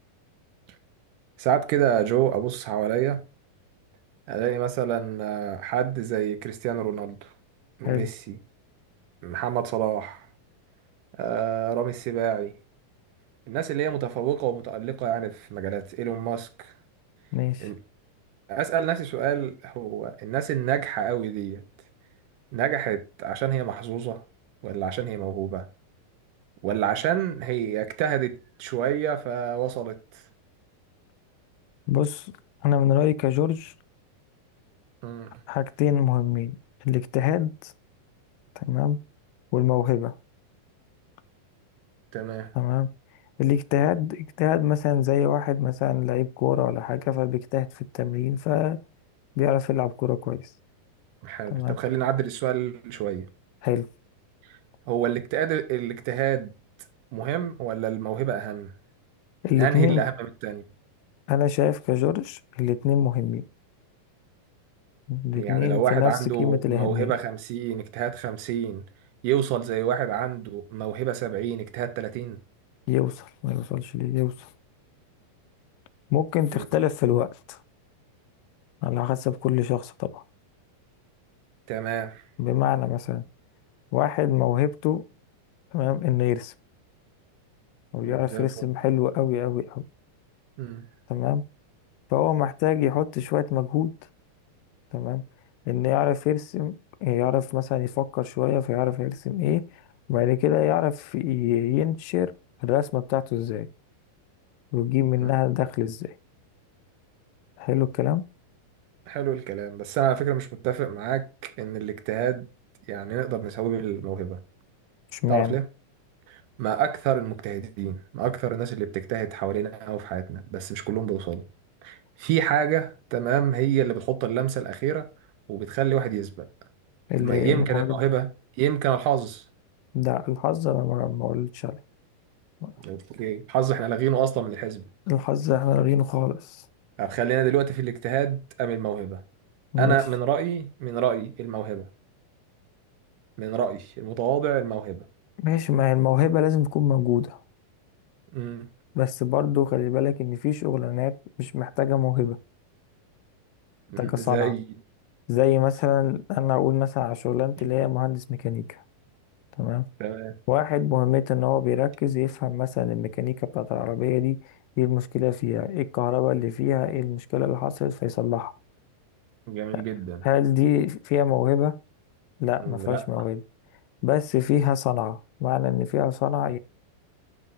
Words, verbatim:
ساعات كده جو ابص حواليا، الاقي مثلا آه، حد زي كريستيانو رونالدو، حلو. ميسي، محمد صلاح، آه، رامي السباعي. الناس اللي هي متفوقة ومتألقة يعني في مجالات، ايلون ماسك. ماشي. اسأل نفسي سؤال، هو الناس الناجحة قوي ديت نجحت عشان هي محظوظة، ولا عشان هي موهوبة، ولا عشان هي اجتهدت شوية فوصلت؟ بص، انا من رأيي كجورج مم. حاجتين مهمين: الاجتهاد، تمام، والموهبة. تمام. تمام. الاجتهاد اجتهاد مثلا زي واحد مثلا لعيب كورة ولا حاجة، فبيجتهد في التمرين فبيعرف يلعب كورة كويس. حلو، طب تمام. خلينا نعدل السؤال شوية. حلو. هو الاجتهاد الاجتهاد مهم ولا الموهبة أهم؟ أنهي اللي الاتنين. أهم من التاني؟ انا شايف كجورج الاتنين مهمين، يعني الاتنين لو في واحد نفس قيمة عنده موهبة الأهمية. خمسين اجتهاد خمسين، يوصل زي واحد عنده موهبة سبعين اجتهاد تلاتين؟ يوصل، ما يوصلش ليه؟ يوصل. ممكن تختلف في الوقت على حسب كل شخص طبعا. تمام. بمعنى مثلا واحد موهبته، تمام، انه يرسم ويعرف زي الفل. يرسم حلو قوي قوي قوي، مم. تمام، فهو محتاج يحط شوية مجهود، تمام، انه يعرف يرسم، يعرف مثلا يفكر شوية فيعرف يرسم ايه، وبعد كده يعرف ي- ينشر الرسمة بتاعته ازاي ويجيب مم. منها دخل ازاي. حلو الكلام. حلو الكلام، بس أنا على فكرة مش متفق معاك إن الاجتهاد يعني نقدر نساويه بالموهبة. تعرف اشمعنى؟ ليه؟ ما أكثر المجتهدين، ما أكثر الناس اللي بتجتهد حوالينا أو في حياتنا، بس مش كلهم بيوصلوا. في حاجة تمام هي اللي بتحط اللمسة الأخيرة وبتخلي واحد يسبق. اللي ما هي يمكن الموهبة. الموهبة، يمكن الحظ. ده الحظ انا ما ما قلتش عليه. اوكي، الحظ احنا لاغينه اصلا من الحزب. الحظ احنا لاغينه خالص. طب خلينا دلوقتي في الاجتهاد ام الموهبة. انا من ماشي. رأيي من رأيي الموهبة، من رأيي المتواضع الموهبة. ماشي، ما هي الموهبة لازم تكون موجودة، امم. بس برضو خلي بالك ان في شغلانات مش محتاجة موهبة، محتاجة صنعة. زي. زي مثلا انا اقول مثلا على شغلانتي اللي هي مهندس ميكانيكا، تمام. تمام. واحد مهمته ان هو بيركز يفهم مثلا الميكانيكا بتاعت العربية دي، ايه المشكلة فيها، ايه الكهرباء اللي فيها، ايه المشكلة اللي حصلت فيصلحها. جميل جدا. هل دي فيها موهبة؟ لا، ما فيهاش لا. موهبة، بس فيها صنعة. معنى ان فيها صنعة إيه؟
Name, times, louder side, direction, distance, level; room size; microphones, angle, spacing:
voice 1, 1.4-3.2 4.3-7.3 7.8-8.4 9.2-10.3 11.2-12.5 13.5-16.7 17.6-17.8 18.5-21.6 22.5-24.2 24.6-25.7 26.6-30.2 35.0-35.3 42.1-42.5 51.2-53.3 54.5-54.6 54.9-56.5 57.1-58.7 59.6-60.6 65.4-68.8 69.2-72.4 76.5-76.7 81.7-82.2 88.0-88.7 90.6-90.8 109.1-112.5 112.9-114.4 115.3-115.6 116.3-121.4 121.8-125.1 125.5-126.5 127.2-128.3 128.6-129.4 132.8-134.9 137.0-139.2 139.8-141.9 143.4-145.1 148.3-148.7 153.9-154.6 160.0-160.3 169.5-170.2 172.6-173.1, right 11 dB, 80° right, 2.1 m, -27 dB
voice 2, 17.3-17.7 31.9-32.3 32.6-33.7 35.5-36.6 36.9-37.7 38.6-39.0 39.5-40.1 42.6-42.9 43.4-48.8 49.4-50.4 51.5-51.8 53.6-53.9 59.4-60.0 61.3-63.4 65.1-66.1 66.4-67.1 72.9-74.5 76.1-77.6 78.8-80.2 82.4-83.3 83.9-85.0 85.7-86.5 87.9-89.8 91.1-91.4 92.1-93.9 94.9-95.2 95.7-96.7 97.0-99.6 100.1-102.3 102.6-103.7 104.7-106.2 107.6-108.2 115.1-115.6 127.1-128.0 129.9-131.8 132.6-132.7 135.1-136.6 139.7-140.0 145.4-147.4 149.0-151.1 151.4-152.4 154.0-154.5 155.3-158.8 159.6-159.9 160.5-164.4 164.8-168.5 169.7-169.8 170.2-171.7 172.4-173.4 174.0-176.6, left 12 dB, 85° left, 2.2 m, -24 dB
11.0 x 6.4 x 2.5 m
omnidirectional pair, 4.0 m